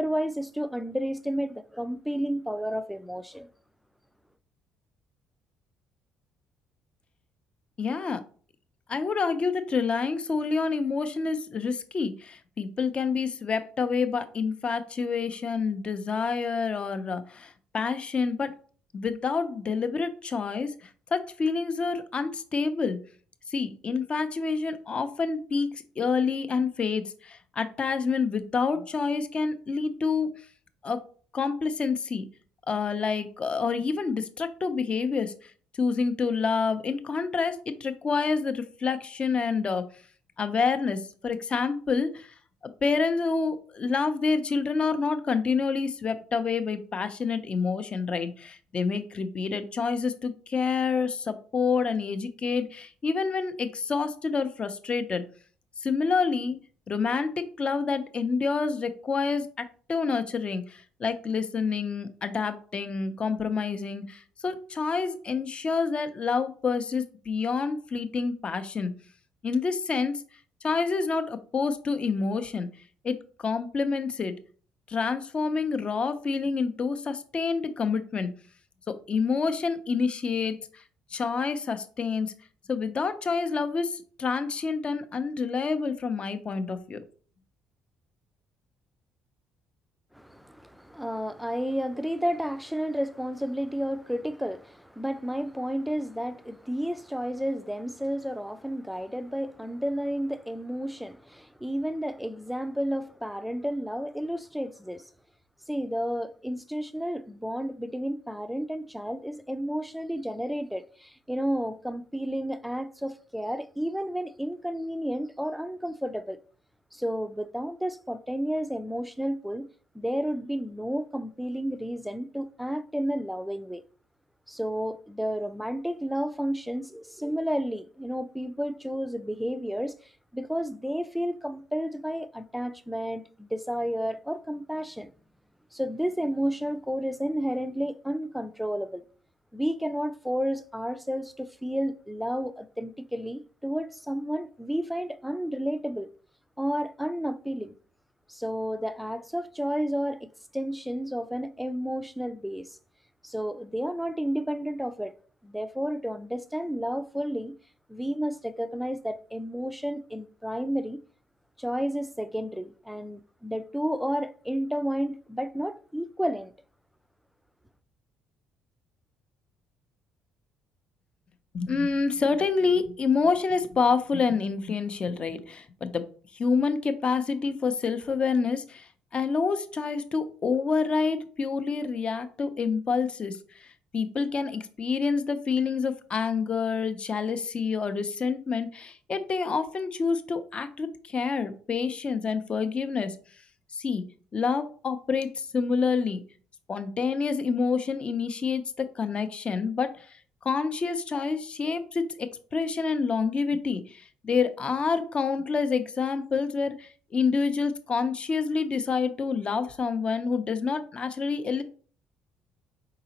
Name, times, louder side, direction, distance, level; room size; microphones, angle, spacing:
voice 1, 0.0-3.5 90.1-105.1 105.7-116.4 116.9-119.7 119.9-123.8 124.5-129.9 130.3-135.1 135.7-139.0 139.5-146.1 146.6-147.7 148.3-152.7 153.2-155.1 155.4-157.5 157.9-161.0 161.6-166.5, equal, ahead, 0.4 m, -31 dB
voice 2, 7.8-8.2 8.9-18.5 18.9-20.7 21.1-23.0 23.5-30.3 30.8-31.0 31.3-32.3 32.7-35.3 35.8-39.9 40.4-42.3 42.8-55.2 55.8-56.6 56.9-68.9 69.4-70.2 70.6-72.7 73.0-73.2 73.4-74.3 74.9-78.3 78.9-80.8 81.1-82.3 82.7-87.0 171.5-176.0 176.3-183.4 183.9-193.2 193.7-194.1 194.3-196.2 196.7-200.1 200.4-211.6, left 5 dB, 40° left, 0.6 m, -28 dB
4.9 x 3.8 x 2.9 m
supercardioid pair, 70°, 3 cm